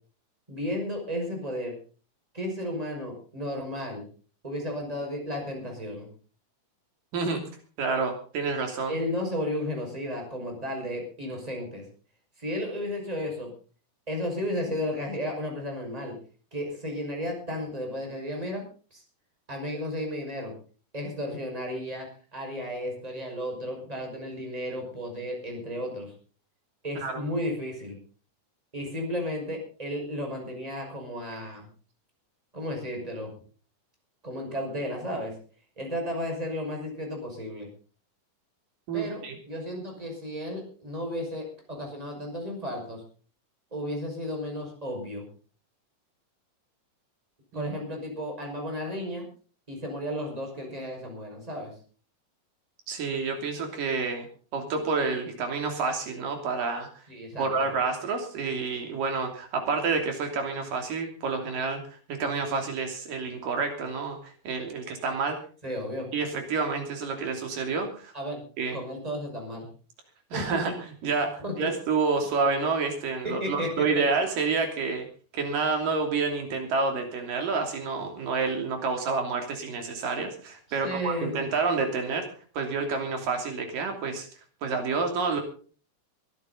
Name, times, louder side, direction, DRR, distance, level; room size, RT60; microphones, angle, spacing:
voice 1, 0.5-1.7 2.3-4.0 4.4-6.1 8.9-11.8 12.4-13.5 14.1-16.2 16.5-18.6 18.9-19.0 19.5-20.5 20.9-22.1 22.3-26.1 26.8-28.0 28.7-31.7 32.5-33.3 34.2-35.3 35.8-37.7 38.9-43.0 43.7-45.3 47.5-49.2 49.7-51.7 57.1-57.7 65.6-66.1 68.1-68.4 68.7-69.7 70.3-70.7 71.4-71.7 73.2-74.0 80.7-81.4, left 1 dB, 10° right, 1 dB, 5.7 m, -33 dB
voice 2, 7.1-7.4 7.8-9.0 27.0-27.2 38.9-39.4 47.5-47.7 52.9-54.3 54.5-56.9 57.3-65.4 66.1-68.1 68.6-68.8 70.3-70.7 71.0-75.1 75.3-82.3 82.5-84.3 84.6-85.4, right 4 dB, 90° right, 4 dB, 4.7 m, -29 dB
22.5 x 11.5 x 4.1 m, 0.39 s
omnidirectional pair, 3.8 m